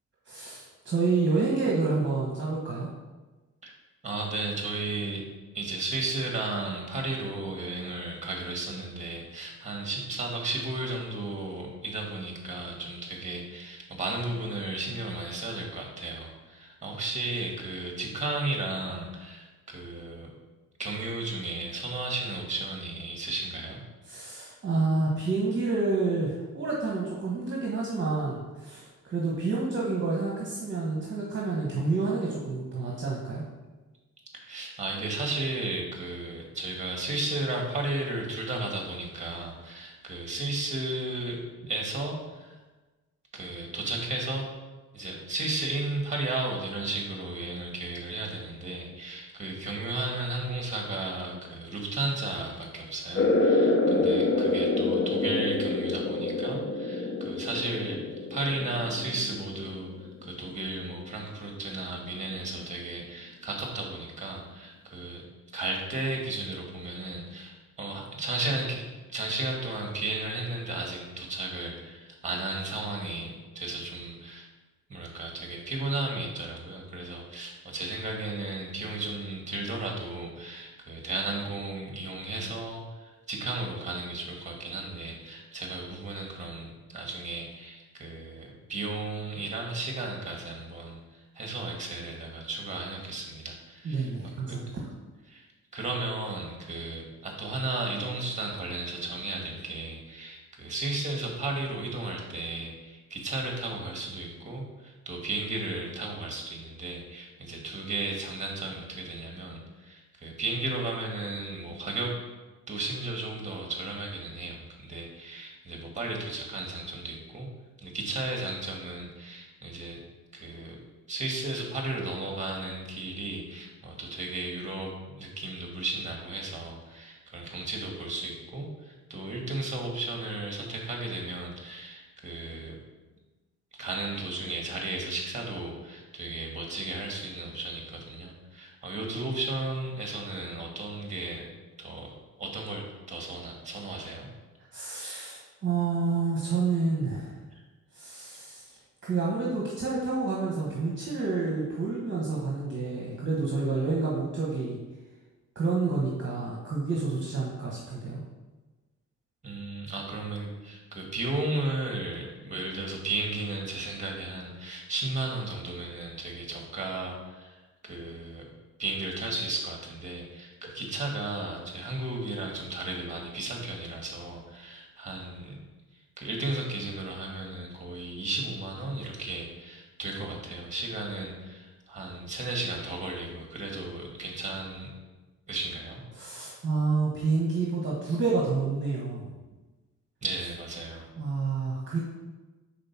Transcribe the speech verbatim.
저희 여행 계획을 한번 짜볼까요? 아, 네, 저희 이제 스위스랑 파리로 여행을 가기로 했었는데, 한 십사 박 십오 일 정도이다 보니까 좀 되게 많은 부분을 신경을 많이 써야 될 것 같아요. 아, 혹시 그 직항이랑 그 경유 중에 선호하시는 옵션이 있으신가요? 아, 비행기를 오래 타면 조금 힘들긴 하지만, 그래도 비용적인 걸 생각했으면, 생각하면은 경유하는 게 조금 더 낫지 않을까요? 아, 이게 사실 그 저희가 스위스랑 파리를 둘 다 가다 보니까 그 스위스에서 그 도착해서 이제 스위스인 파리 아웃 이런 식으로 여행을 계획을 해야 되는데 그 경유하는 항공사가 그 루프트한자밖에 없어요. 근데 그게 또 독일 경유다 보니까 그 사실 파리나 스위스 모두 그 독일 뭐 프랑크푸르트나 미넨에서 되게 가깝다 보니까 그 갈 때 기준으로 보면은 어 장시간 기- 장시간 동안 비행을 했는데 아직 도착을 안 한 상황이 돼서 좀 뭐랄까 되게 피곤함이 있더라고요. 그래서 어, 제 생각에는 비용이 좀 들더라도 그 대한항공 이용해서 직항으로 가는 게 좋을 것 같긴 한데 제가 이 부분은 그럼 나중에 그 비용이랑 시간까지 한번 해서 엑셀에다가 추가해 놓겠습니다. 네네, 어, 그, 감사합니다. 그러면 그, 아, 또 하나 이동수단 관련해서 정해야 될 게, 그 스위스에서 파리로 이동할 때 기차를 타고 갈 수도 있고, 또 비행기를 타고 갈 수도 있는데, 이제 두 개의 장단점이 어떻게 되냐면, 그 비행기로 가면은 뭐 가격도 심지어 조금 더 저렴하기는 해요. 근데 이제 뭐 빨리 도착하는 장점도 있고, 근데 기차의 장점은 이제 그 스위스에서 파리로 넘어가는 길이 어, 또 되게 유럽 느낌도 물씬 나고 해서 그런 경치도 볼 수 있고 또 일 등석 옵션을 선택하게 되면 그 가는 도중에 자리에서 식사도 되게 멋지게 할 수 있는 옵션이 있거든요. 어, 요두 옵션에서는 어떤 게 더, 어떤 걸 더 선호하세요? 어, 저는 그 아무래도 기차를 타고 가면서 경치를 보면서 가는 게 그래도 저희가 여행 간 목적이 그런 거니까 그게 더 좋지 않을까 싶은데요. 음, 아, 그러면 그 비용을, 뭐 예를 들어서 비행기는 제 생각에 한 십만 원 정도면은 되게 저가 그 비행기를 탈 수 있을 것 같은데 그 기차가 제 한국이랑 좀 다르게 많이 비싼 편이라서 한 그 일 등석 기준으로 하면은 거의 이십오만 원 이렇게 될 것 같아요. 시간은 한 세네 시간 더 걸리고 그래도 괜찮으신가요? 아, 비행기보다 두 배가 더 넘네요. 네, 맞아요. 아, 그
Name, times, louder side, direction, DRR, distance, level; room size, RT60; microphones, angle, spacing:
voice 1, 0.3-2.9 24.1-33.4 93.8-94.7 144.7-147.3 147.9-154.8 155.5-158.2 186.1-189.2 191.2-192.0, right 3 dB, 40° right, -4 dB, 1.3 m, -29 dB
voice 2, 4.0-5.2 5.5-20.3 20.8-23.8 34.3-41.4 41.7-42.6 43.3-44.5 44.9-65.2 65.5-74.5 74.9-94.1 94.4-94.6 95.3-95.5 95.7-112.2 112.7-117.5 117.8-120.0 120.3-120.8 121.1-132.8 133.8-141.5 141.8-142.1 142.4-144.3 159.4-168.5 168.8-175.6 176.2-184.9 185.5-186.0 190.2-191.1, right 2 dB, 25° right, 1 dB, 1.8 m, -34 dB
sound 1, 53.1-60.3, left 2 dB, 45° left, 0.8 m, -27 dB
5.0 x 4.3 x 6.0 m, 1.2 s
cardioid pair, 90°, 30 cm